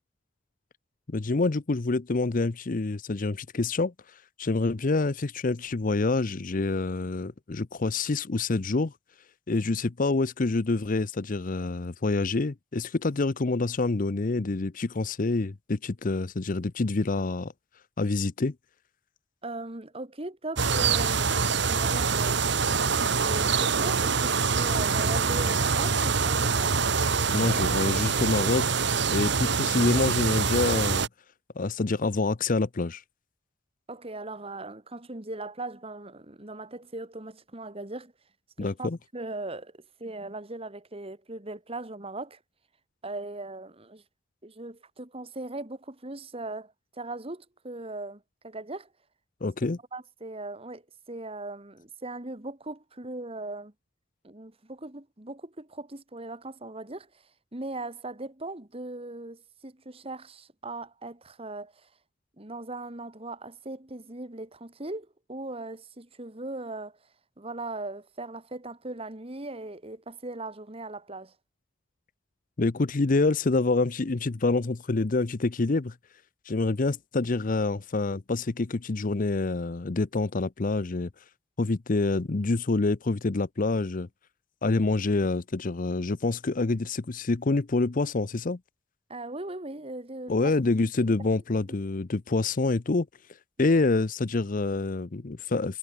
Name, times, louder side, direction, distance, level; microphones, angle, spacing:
voice 1, 1.1-3.9 4.4-8.9 9.5-17.5 18.0-18.5 27.3-28.7 29.1-31.1 31.6-33.0 38.6-39.0 49.4-49.8 72.6-75.9 76.5-81.1 81.6-84.1 84.6-88.6 90.3-93.1 93.6-95.8, left 3 dB, 45° left, 0.6 m, -27 dB
voice 2, 19.4-22.7 23.0-26.8 33.9-38.1 38.6-42.4 43.0-44.0 44.4-48.9 49.9-53.7 54.2-57.2 57.5-61.9 62.4-67.0 67.4-71.3 89.1-90.5 91.1-91.2 93.6-93.8, right 2 dB, 30° right, 1.9 m, -39 dB
sound 1, 20.6-31.1, right 5 dB, 60° right, 1.5 m, -25 dB
head